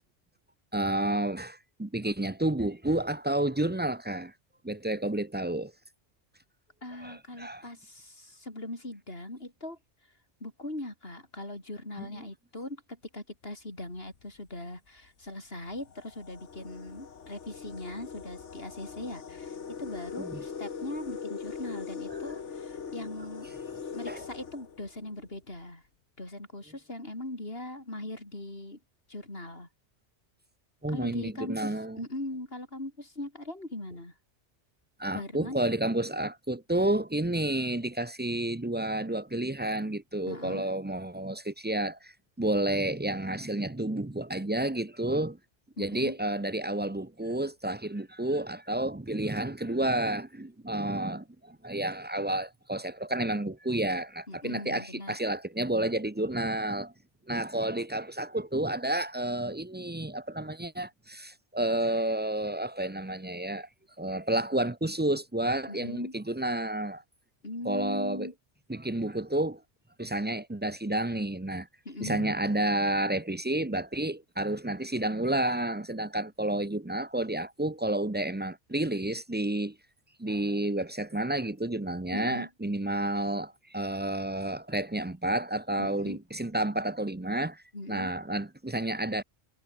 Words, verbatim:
Uh, bikinnya tuh buku atau jurnal Kak? B T W kau boleh tahu. Uh, kalau pas sebelum sidang itu bukunya Kak. Kalau jurnalnya itu ketika kita sidangnya itu sudah selesai, terus sudah bikin revisinya, sudah di A C C ya, itu baru stepnya bikin jurnal, dan itu yang meriksa itu dosen yang berbeda, dosen khusus yang emang dia mahir di jurnal. Oh, Kalau main di di kampus, jurnal. mm-mm, kalau kampusnya Kak Rian gimana? Aku Barengan? kalau di kampus aku tuh ini dikasih dua dua pilihan gitu. Kalau Heeh. mau skripsiat boleh yang hasilnya tuh buku aja gitu. Jadi Mm-mm. eh, dari awal buku, terakhir buku, atau pilihan kedua eh, yang awal kalau saya pro kan memang buku ya. Nah, tapi nanti Mm-mm, akhi- benar. hasil akhirnya boleh jadi jurnal. Nah, kalau di kampus aku tuh ada eh, ini apa namanya? eh apa ya namanya ya? eh, Perlakuan khusus buat yang bikin jurnal. Kalau Hmm. bikin buku tuh misalnya udah sidang nih, nah Mm-mm. misalnya ada revisi berarti harus nanti sidang ulang. Sedangkan kalau jurnal, kalau di aku kalau udah emang rilis di di website mana gitu jurnalnya Mm-mm. minimal eh, rate-nya empat atau li- Sinta empat atau lima. Nah, Mm-mm. misalnya ada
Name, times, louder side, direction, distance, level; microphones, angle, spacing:
voice 1, 0.7-4.3 4.6-5.7 7.0-7.7 12.0-12.1 20.2-20.4 22.1-22.2 24.1-24.2 30.8-32.0 35.0-45.4 45.8-56.9 57.3-63.7 64.0-67.0 67.6-68.3 68.7-69.6 70.0-71.7 72.0-79.8 80.2-87.6 87.9-89.2, right 1 dB, 10° right, 0.6 m, -30 dB
voice 2, 6.8-9.8 10.4-12.8 13.1-23.5 23.9-25.8 26.2-28.8 29.1-29.7 30.9-34.1 35.1-35.6 40.3-40.6 45.8-46.2 54.3-55.2 65.7-66.2 67.4-68.3 71.9-72.3 82.1-82.5 85.8-86.2 87.7-88.1, left 1 dB, 55° left, 6.1 m, -40 dB
sound 1, 13.9-14.2 15.0-15.1 15.6-25.3, left 6 dB, 80° left, 1.8 m, -41 dB
omnidirectional pair, 1.2 m